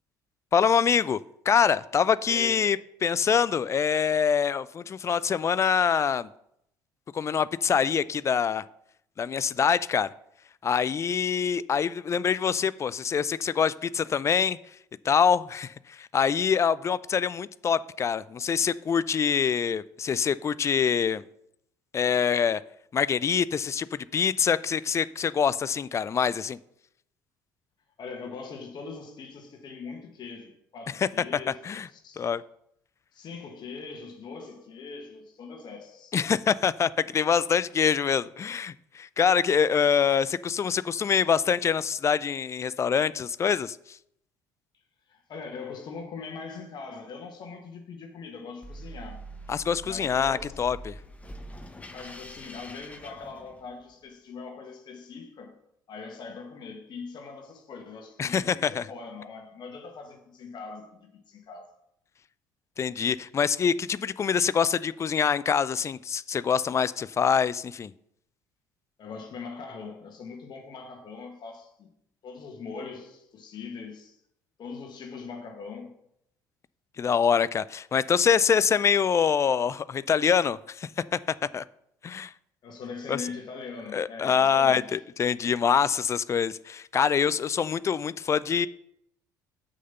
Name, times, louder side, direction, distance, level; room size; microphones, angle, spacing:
voice 1, 0.5-1.2 1.5-2.8 3.0-6.3 7.1-8.6 9.2-10.1 10.6-14.6 15.0-21.2 21.9-22.6 22.9-26.6 31.0-31.1 31.6-31.9 32.2-32.4 36.1-44.0 49.5-51.0 58.2-58.8 62.8-67.9 77.0-81.2 81.5-81.6 82.0-82.3 83.1-83.2 83.9-88.7, left 7 dB, 30° left, 0.4 m, -25 dB
voice 2, 2.3-2.8 28.0-32.3 33.1-36.2 45.1-49.3 49.8-50.6 51.9-55.6 55.9-61.8 69.0-71.9 72.2-74.2 74.6-75.9 82.6-85.0, left 5 dB, 45° left, 1.3 m, -41 dB
sound 1, 48.6-53.9, right 1 dB, 15° left, 1.1 m, -44 dB
6.4 x 5.5 x 6.8 m
figure-of-eight pair, 55°, 10 cm